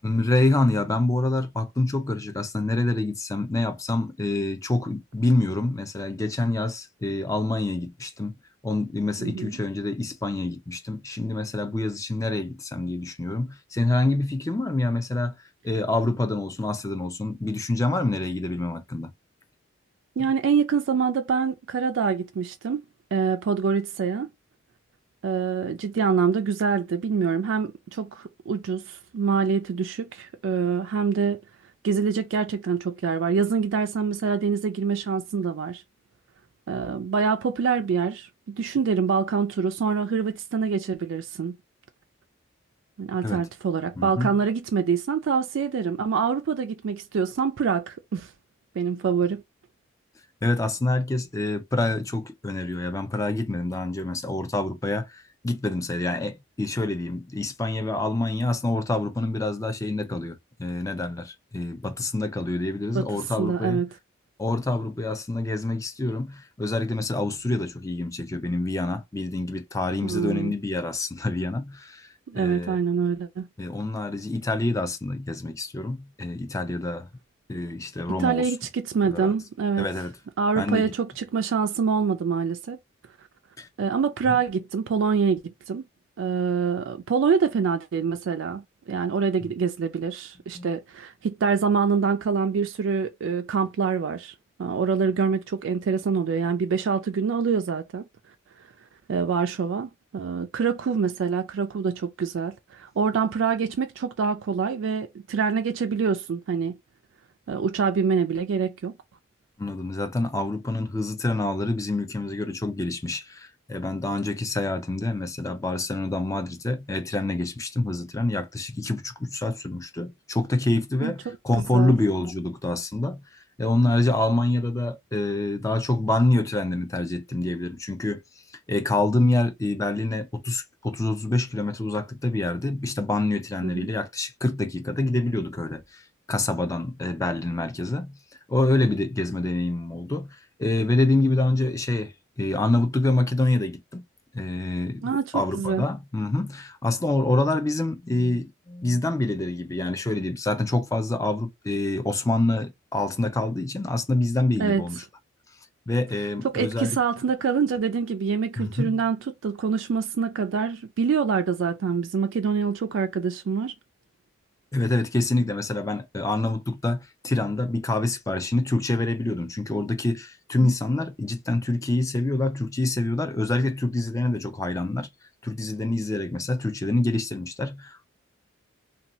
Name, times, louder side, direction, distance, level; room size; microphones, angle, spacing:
voice 1, 0.0-8.3 8.6-15.4 15.6-19.1 43.2-43.4 44.0-44.3 50.4-63.8 64.4-72.1 72.3-72.8 73.6-77.1 77.5-78.5 79.1-79.3 79.8-80.1 80.6-80.9 83.6-83.7 84.3-84.4 89.4-89.5 90.5-90.7 109.6-123.2 123.6-128.2 128.7-136.0 136.3-138.2 138.5-142.1 142.4-144.0 144.3-155.0 155.9-157.0 158.6-159.0 164.7-175.1 175.4-178.1, left 2 dB, 15° left, 0.3 m, -26 dB
voice 2, 9.2-9.5 20.2-22.8 23.1-24.3 25.2-31.4 31.8-35.8 36.7-41.5 43.0-48.3 48.8-49.4 62.9-63.1 63.4-63.9 70.0-70.5 72.3-73.5 78.2-79.9 80.4-82.8 83.8-85.8 86.2-94.3 94.6-98.0 99.1-106.7 107.5-108.9 121.0-121.9 133.6-133.9 145.0-145.8 154.6-154.8 156.5-163.7, right 6 dB, 70° right, 0.3 m, -25 dB
2.7 x 2.3 x 2.9 m
head